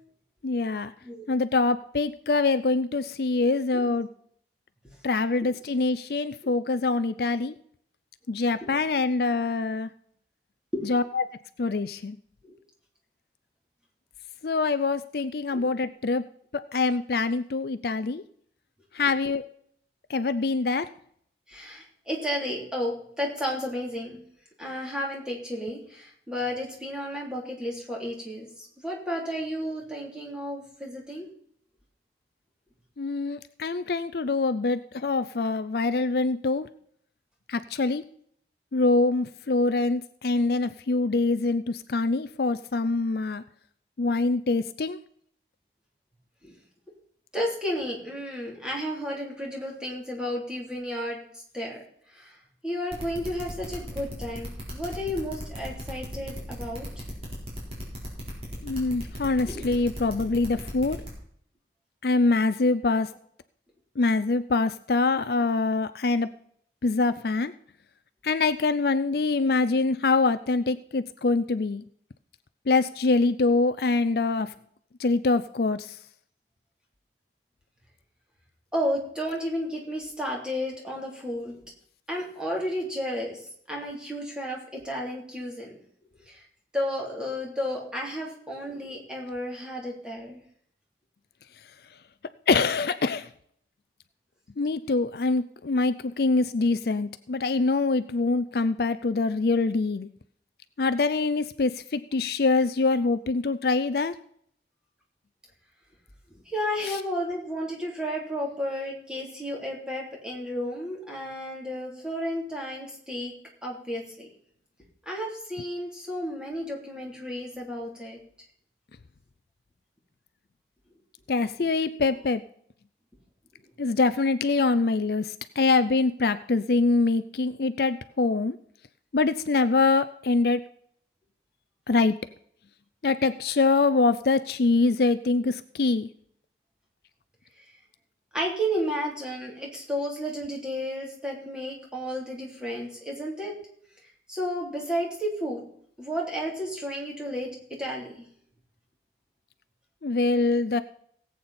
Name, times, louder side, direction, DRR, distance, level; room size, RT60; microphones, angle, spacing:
voice 1, 0.4-0.9 1.3-4.1 5.0-7.5 8.3-9.9 10.8-11.2 11.6-12.2 14.4-16.2 16.5-18.2 18.9-19.4 20.1-20.9 33.0-36.7 37.5-38.0 38.7-43.4 44.0-45.0 58.6-61.0 62.0-63.1 64.0-66.3 66.8-67.5 68.2-71.8 72.7-74.5 75.0-76.0 92.5-93.3 94.6-100.1 100.8-104.1 106.9-107.0 121.3-122.4 123.8-128.6 129.1-130.6 131.9-132.1 133.0-136.1 150.0-150.8, left 3 dB, 60° left, 13 dB, 0.5 m, -24 dB
voice 2, 21.5-24.2 24.6-28.5 28.8-31.3 46.4-46.5 47.3-51.2 51.5-51.8 52.1-52.4 52.6-57.0 57.8-57.9 59.4-59.6 78.7-81.6 82.1-83.4 83.7-85.7 86.3-86.4 86.7-90.4 106.4-113.3 113.6-114.3 115.0-118.2 138.3-143.6 144.3-145.6 146.0-148.2, equal, 5° right, -2 dB, 3.4 m, -32 dB
sound 1, 52.9-61.1, equal, 35° right, 4.4 m, -37 dB
18.0 x 8.6 x 4.3 m, 0.64 s
head